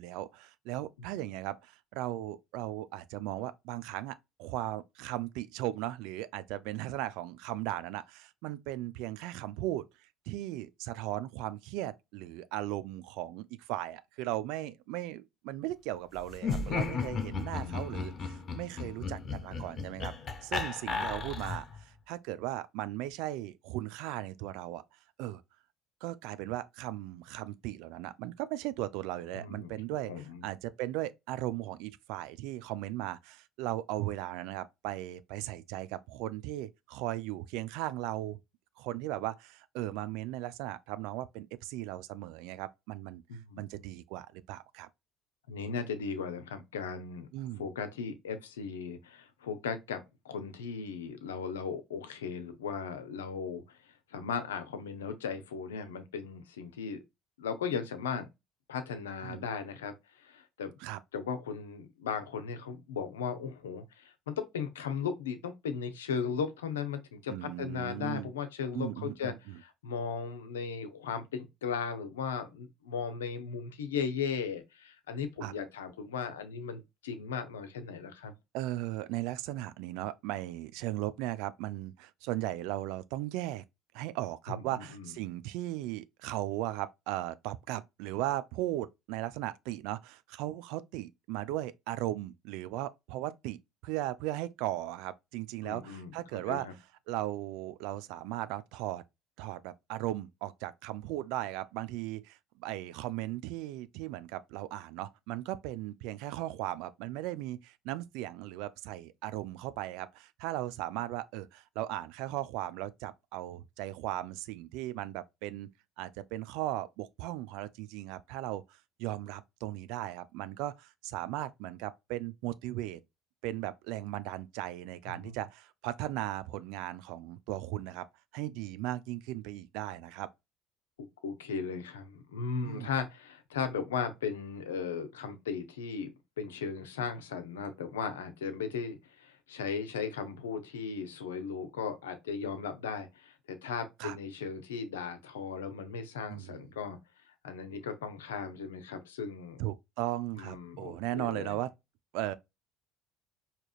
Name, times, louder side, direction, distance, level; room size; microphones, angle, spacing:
voice 1, 0.0-9.9 10.3-20.1 20.4-24.8 25.2-25.4 26.0-38.4 38.8-43.2 43.6-44.9 47.3-47.7 59.2-59.4 60.8-61.0 67.3-68.3 68.7-69.6 75.4-75.5 78.5-83.6 83.9-96.7 97.1-99.0 99.4-115.7 116.0-123.0 123.4-128.1 128.3-130.3 132.6-132.9 144.0-144.2 146.3-146.7 149.6-151.7 152.1-152.3, right 15 dB, 65° right, 0.4 m, -37 dB
Laughter, 16.3-21.8, left 4 dB, 40° left, 1.3 m, -35 dB
voice 2, 17.2-17.9 29.3-29.7 30.1-30.4 43.3-43.6 45.5-47.3 47.6-53.8 54.1-57.0 57.4-58.3 58.7-59.9 60.2-60.7 61.1-78.3 84.5-85.1 95.6-96.1 96.5-96.7 125.1-125.3 131.0-136.1 136.4-147.0 147.4-149.6 150.4-151.6, left 6 dB, 80° left, 0.6 m, -37 dB
4.8 x 2.9 x 2.4 m
figure-of-eight pair, 55°, 0 cm